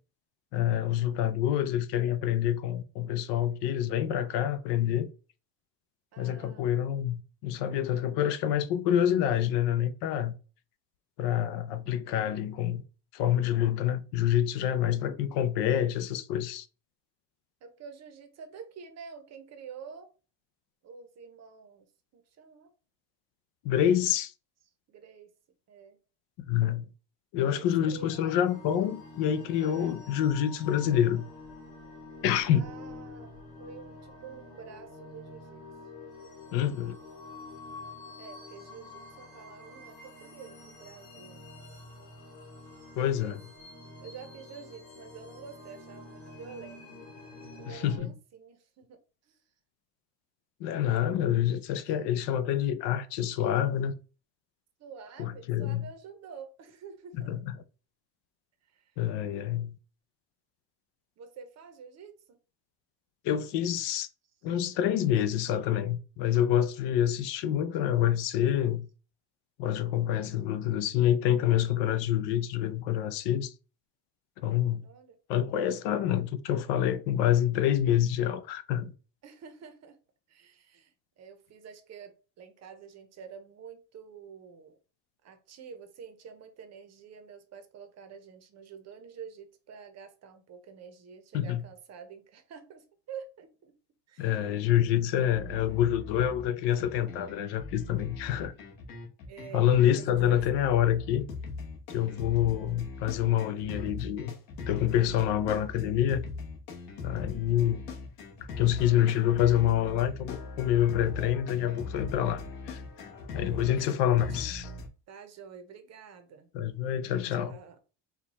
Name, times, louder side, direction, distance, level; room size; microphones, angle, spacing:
voice 1, 0.5-5.1 6.2-10.3 11.2-12.8 13.1-16.7 23.6-24.3 26.5-26.9 27.3-31.3 32.2-32.6 36.5-37.0 43.0-43.4 47.7-48.1 50.6-53.9 55.2-55.9 57.2-57.5 59.0-59.7 63.2-64.1 64.4-68.9 69.6-73.5 74.4-74.8 75.3-78.9 91.3-91.6 94.2-98.5 99.5-101.2 101.9-104.3 104.7-106.2 107.0-107.8 108.6-112.8 113.3-114.7 116.5-117.6, left 10 dB, 65° left, 0.6 m, -27 dB
voice 2, 6.1-6.7 14.6-15.2 17.6-20.1 20.8-21.9 22.1-22.7 24.9-25.3 25.7-26.0 27.5-28.5 29.6-29.9 32.5-35.7 38.2-41.9 43.0-43.4 44.0-47.0 47.6-49.4 51.9-52.1 54.8-57.3 58.7-58.9 61.2-62.4 66.8-67.1 74.8-75.2 79.2-80.0 80.3-84.8 85.2-93.7 94.1-94.5 99.3-99.7 99.9-100.5 102.3-102.4 107.3-107.7 113.3-114.4 115.1-116.5 117.4-117.8, right 6 dB, 35° right, 0.7 m, -48 dB
sound 1, 28.4-48.0, left 3 dB, 30° left, 1.9 m, -48 dB
sound 2, 95.3-114.9, left 3 dB, 50° left, 1.2 m, -40 dB
4.6 x 2.3 x 4.0 m
cardioid pair, 165°, 45 cm